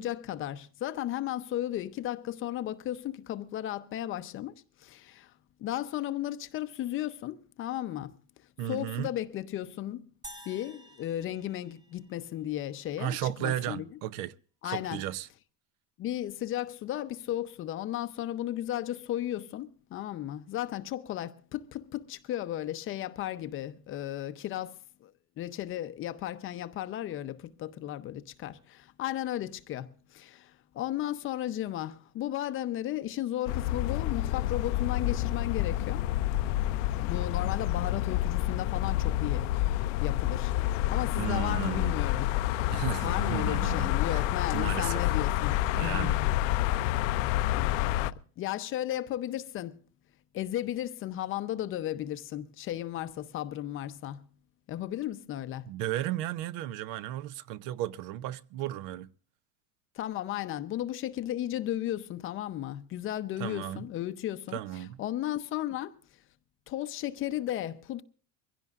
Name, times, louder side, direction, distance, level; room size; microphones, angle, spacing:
voice 1, 0.0-4.5 4.8-5.3 5.6-8.1 8.6-10.1 10.5-13.9 14.6-15.0 16.0-25.1 25.4-36.1 37.0-39.5 40.0-40.5 40.9-42.3 43.0-46.1 47.5-49.8 50.3-54.3 54.7-55.7 59.9-66.0 66.7-68.0, left 13 dB, 30° left, 0.7 m, -35 dB
voice 2, 8.6-9.1 13.0-14.3 14.6-15.3 41.1-41.9 42.7-44.3 44.5-45.1 45.7-46.2 55.7-59.1 63.4-63.9 64.5-65.0, right 13 dB, 50° right, 0.7 m, -34 dB
sound 1, 10.2-12.7, right 1 dB, 10° right, 1.2 m, -50 dB
sound 2, 33.5-48.1, left 14 dB, 70° left, 0.7 m, -28 dB
23.5 x 16.0 x 2.4 m
cardioid pair, 160°, 40 cm